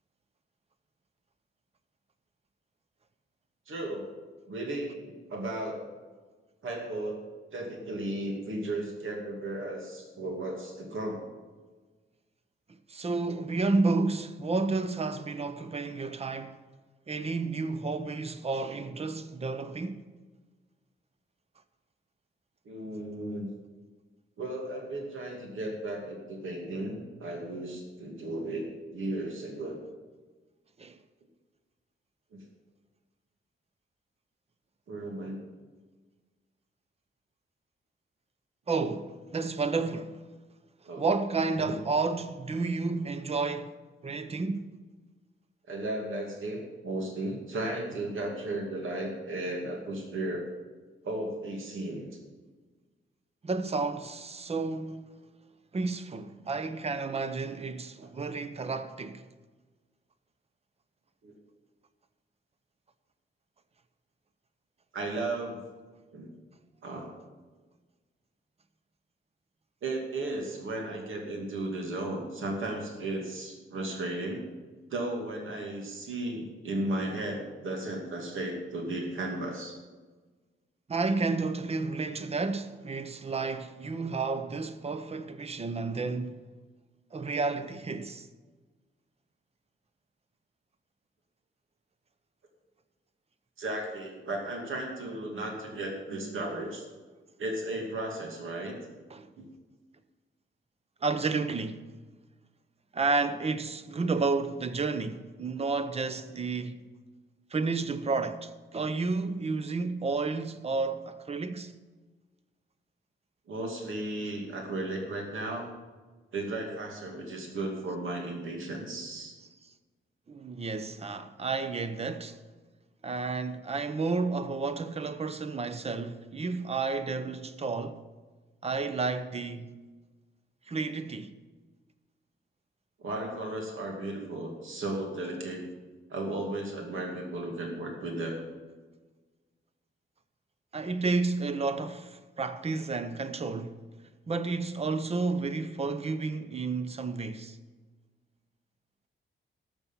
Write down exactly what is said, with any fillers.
True. Reading about hypothetically futures can prepare us for what's to come. So, beyond books, what else has been occupying your time? Any new hobbies or interests developing? Mm, well, I've been trying to get back into painting. I used to do it years ago. Where am I? Oh, that's wonderful. Oh, What kind of art do you enjoy creating? I love landscape mostly, trying to capture the light and atmosphere of a scene. That sounds so peaceful. I can imagine it's very therapeutic. I love uh, it is when I get into the zone. Sometimes it's frustrating, though when I see in my head doesn't translate to the canvas. I can totally relate to that. It's like you have this perfect vision and then reality hits. Exactly. But I'm trying to not to get discouraged. It's a process, right? Absolutely. And it's good about the journey, not just the finished product. Are you using oils or acrylics? Mostly acrylic right now. They dry faster, which is good for my impatience. Yes, uh, I get that. And I'm more of a watercolor person myself. If I dabble at all, I like the fluidity. Watercolors are beautiful, so delicate. I've always admired people who can work with them. Uh, It takes a lot of practice and control, but it's also very forgiving in some ways.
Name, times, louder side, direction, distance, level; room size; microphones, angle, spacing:
voice 1, 3.7-4.1 4.5-5.9 6.6-7.2 7.5-11.3 22.6-23.5 24.4-29.8 32.3-32.4 34.9-35.4 40.9-41.1 41.6-41.7 45.7-50.5 51.0-52.1 58.0-58.1 61.2-61.4 64.9-65.6 66.1-66.3 66.8-67.1 69.8-74.5 74.9-79.8 93.6-96.9 97.4-98.7 99.4-99.5 113.5-115.7 116.3-119.3 133.0-135.6 136.1-138.4, right 1 dB, 80° right, 2.5 m, -35 dB
voice 2, 12.9-16.6 17.1-20.0 30.8-31.0 38.7-40.2 41.0-44.7 53.4-55.1 55.7-59.2 80.9-86.4 87.1-88.3 96.6-96.8 99.1-99.3 101.0-101.9 102.9-106.8 107.5-111.7 120.3-122.4 123.0-128.0 128.6-129.7 130.7-131.3 140.7-143.8 144.3-147.6, right 3 dB, 30° right, 0.7 m, -31 dB
13.0 x 7.0 x 7.3 m
wide cardioid pair, 175°, 21 cm